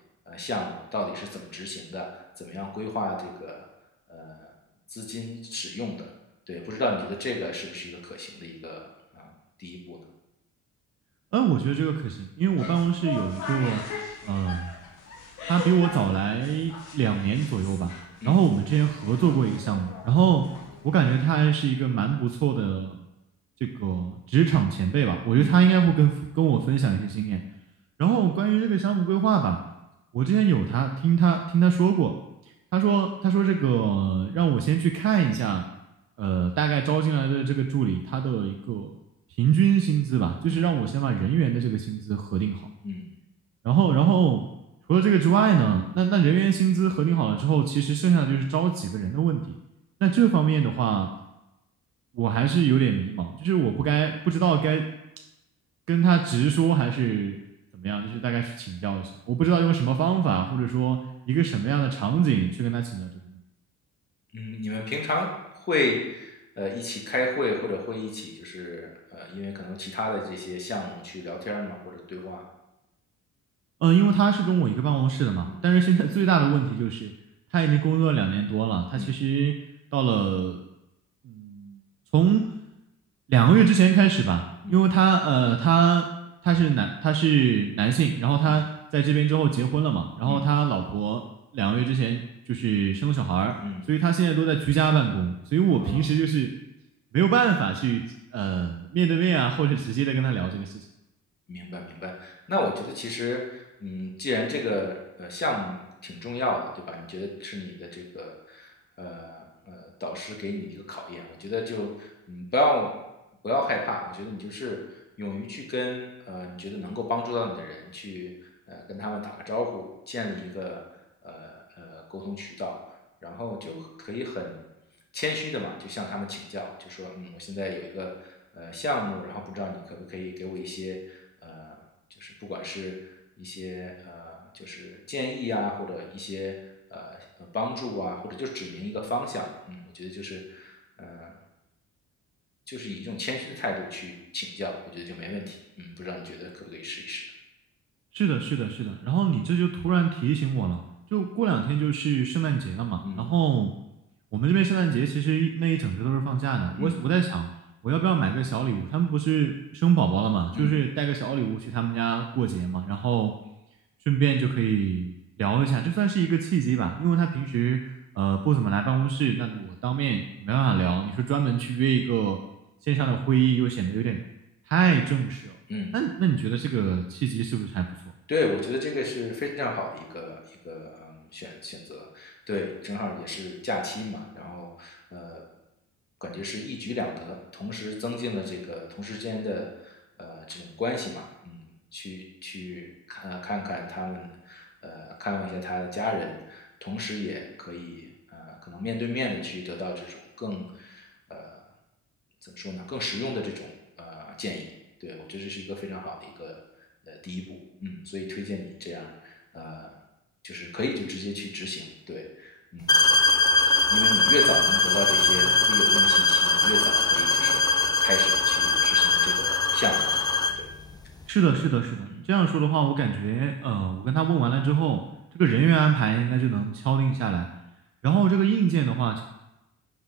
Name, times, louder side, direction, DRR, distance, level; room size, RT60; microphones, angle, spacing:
voice 1, 0.3-3.6 4.1-4.5 4.9-6.1 6.5-8.9 9.1-9.3 9.6-10.0 18.2-18.4 25.4-25.5 40.5-40.6 42.8-43.1 64.3-65.3 65.5-72.4 75.5-75.6 78.9-79.1 84.6-84.8 88.5-88.6 90.2-90.4 93.6-93.9 95.7-96.1 101.5-112.9 113.4-120.8 121.2-122.8 123.2-124.6 125.1-131.8 132.2-136.5 136.9-141.3 142.7-147.2 153.0-153.3 156.8-157.0 160.5-160.7 175.7-175.9 178.3-185.4 186.2-191.6 191.9-201.5 202.4-203.7 204.0-204.7 205.0-206.6 207.1-209.9 210.4-213.1 213.9-220.0 220.6-220.7 221.5-221.6 222.1-222.2, left 2 dB, 35° left, 1 dB, 1.1 m, -33 dB
voice 2, 11.3-13.8 14.2-14.7 15.5-17.9 18.2-20.5 20.8-23.0 23.6-27.4 28.0-29.6 30.1-32.1 32.7-35.6 36.2-38.9 39.4-42.6 43.6-44.4 44.9-49.6 50.0-51.1 52.2-54.9 55.9-57.4 57.7-61.0 61.3-63.1 73.8-77.1 77.5-79.6 79.9-80.6 81.3-81.8 82.1-82.5 83.3-84.4 84.7-86.1 86.4-88.7 88.9-91.2 91.5-92.2 92.5-93.6 93.9-96.5 97.1-98.0 98.3-100.8 148.1-150.8 151.1-153.7 154.3-157.5 157.8-163.3 164.1-165.1 165.4-172.4 172.8-174.2 174.7-175.5 175.9-177.9 221.3-225.0 225.3-227.5 228.0-229.2, right 9 dB, 50° right, 5 dB, 0.4 m, -23 dB
sound 1, 12.4-21.4, left 6 dB, 85° left, 0.9 m, -39 dB
sound 2, 212.9-220.6, left 3 dB, 15° left, 0.4 m, -21 dB
5.6 x 3.7 x 4.5 m, 0.90 s
cardioid pair, 90°, 30 cm